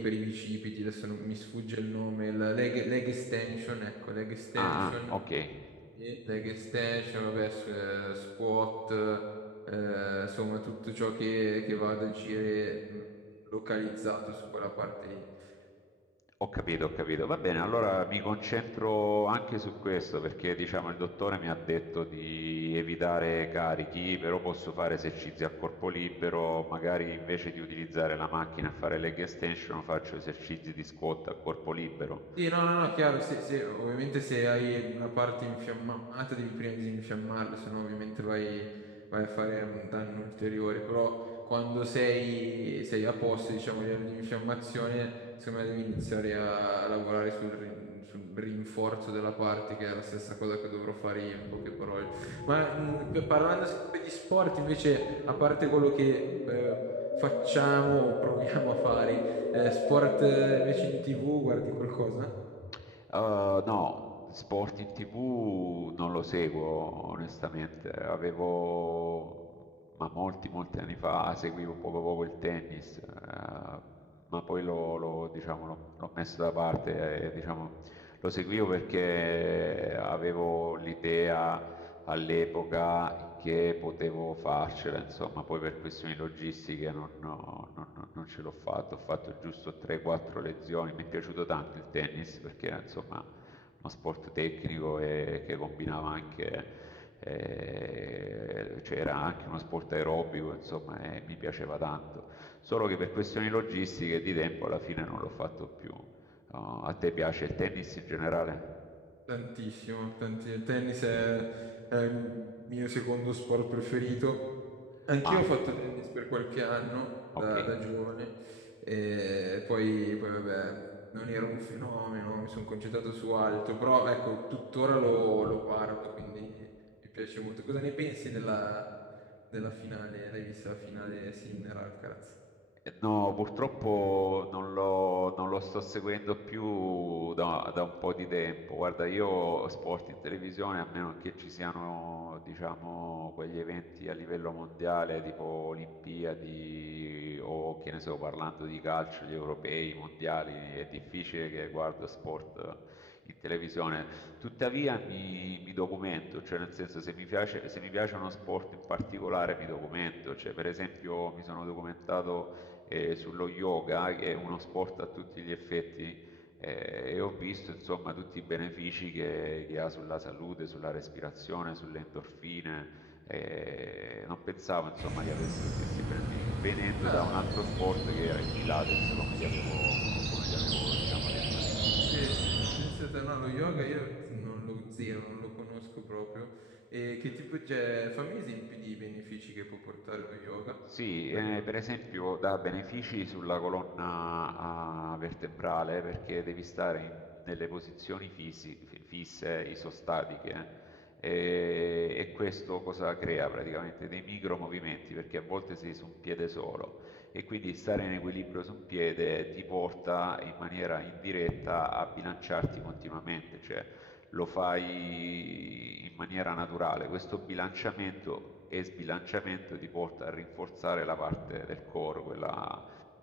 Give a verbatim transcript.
per i bicipiti, adesso non mi sfugge il nome, la leg, leg extension, ecco, leg extension. Ah, ok. Leg extension, vabbè, squat, eh, insomma tutto ciò che, che va ad agire localizzato su quella parte lì. Ho capito, ho capito. Va bene, allora mi concentro anche su questo perché diciamo il dottore mi ha detto di evitare carichi, però posso fare esercizi a corpo libero, magari invece di utilizzare la macchina a fare leg extension faccio esercizi di squat a corpo libero. Sì, no, no, no, chiaro, se, se, ovviamente se hai una parte infiammata devi prima disinfiammarla, se no ovviamente vai, vai a fare un danno ulteriore, però quando sei, sei a posto, diciamo, a livello di infiammazione, secondo me devi iniziare a lavorare sul, sul rinforzo della parte, che è la stessa cosa che dovrò fare io, in poche parole. Ma mh, parlando sempre di sport, invece, a parte quello che eh, facciamo o proviamo a fare, eh, sport invece in tv, guardi qualcosa? Uh, no, sport in tv non lo seguo, onestamente. Avevo... ma molti molti anni fa seguivo poco poco il tennis, eh, ma poi l'ho diciamo, messo da parte, eh, diciamo, lo seguivo perché avevo l'idea all'epoca che potevo farcela, insomma, poi per questioni logistiche non, no, non, non ce l'ho fatto, ho fatto giusto tre quattro lezioni, mi è piaciuto tanto il tennis perché era insomma uno sport tecnico e che combinava anche... Eh, c'era anche uno sport aerobico, insomma, e mi piaceva tanto, solo che per questioni logistiche e di tempo alla fine non l'ho fatto più. Uh, a te piace il tennis in generale? Tantissimo, tanti. Il tennis è, è il mio secondo sport preferito, anch'io ah. ho fatto tennis per qualche anno, okay. da, da giovane, e poi, poi vabbè, non ero un fenomeno, mi sono concentrato su altro, però ecco, tuttora lo, lo guardo, quindi piace molto. Cosa ne pensi della, della finale? L'hai vista la finale Sinner-Alcaraz? No, purtroppo non lo, non lo sto seguendo più da, da un po' di tempo. Guarda, io sport in televisione, a meno che ci siano, diciamo, quegli eventi a livello mondiale tipo Olimpiadi o, che ne so, parlando di calcio, gli europei, mondiali, è difficile che guardo sport in televisione. Tuttavia mi, mi documento, cioè nel senso, se mi piace, se mi piace uno sport in particolare mi documento, cioè per esempio mi sono documentato eh, sullo yoga, che è uno sport a tutti gli effetti, eh, e ho visto insomma tutti i benefici che, che ha sulla salute, sulla respirazione, sulle endorfine, eh, non pensavo insomma che avesse questi benefici, venendo da un altro sport che era il Pilates, come gli avevo, come gli avevo diciamo, detto. No, lo yoga io non lo zero, non lo conosco proprio. E che tipo, cioè, fammi esempi di benefici che può portare lo yoga? Sì, eh, per esempio dà benefici sulla colonna uh, vertebrale, perché devi stare in, nelle posizioni fisi, fisse, isostatiche, e, e questo cosa crea? Praticamente dei micro movimenti, perché a volte sei su un piede solo, e quindi stare in equilibrio su un piede ti porta in maniera indiretta a bilanciarti continuamente, cioè lo fai in maniera naturale. Questo bilanciamento e sbilanciamento ti porta a rinforzare la parte del core, quella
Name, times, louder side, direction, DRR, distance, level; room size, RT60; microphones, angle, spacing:
voice 1, 0.0-5.2 6.0-9.2 9.7-13.1 13.5-15.5 32.4-51.5 51.8-56.2 56.5-56.8 57.2-62.3 109.3-114.4 115.1-117.1 117.4-120.8 121.1-126.7 127.1-128.8 129.5-132.1 177.0-177.3 182.0-186.5 186.9-190.7, right 2 dB, 85° right, 5 dB, 1.2 m, -32 dB
voice 2, 4.6-5.6 16.5-32.2 45.9-46.1 51.4-51.7 51.9-52.5 53.0-53.3 62.7-64.0 64.3-69.4 70.0-73.8 74.3-83.1 83.4-102.0 102.3-108.7 111.1-111.2 115.2-115.5 117.3-117.7 132.9-153.2 153.4-182.1 182.8-183.1 190.9-218.4 218.7-223.0, left 1 dB, 20° left, 11 dB, 1.0 m, -35 dB
sound 1, 51.3-51.4 51.5-54.1 54.3-54.6 55.0-55.5 55.9-62.8, left 4 dB, 40° left, 0.4 m, -34 dB
sound 2, 175.0-182.8, right 2 dB, 65° right, 3.9 m, -33 dB
27.0 x 24.0 x 5.3 m, 2.3 s
head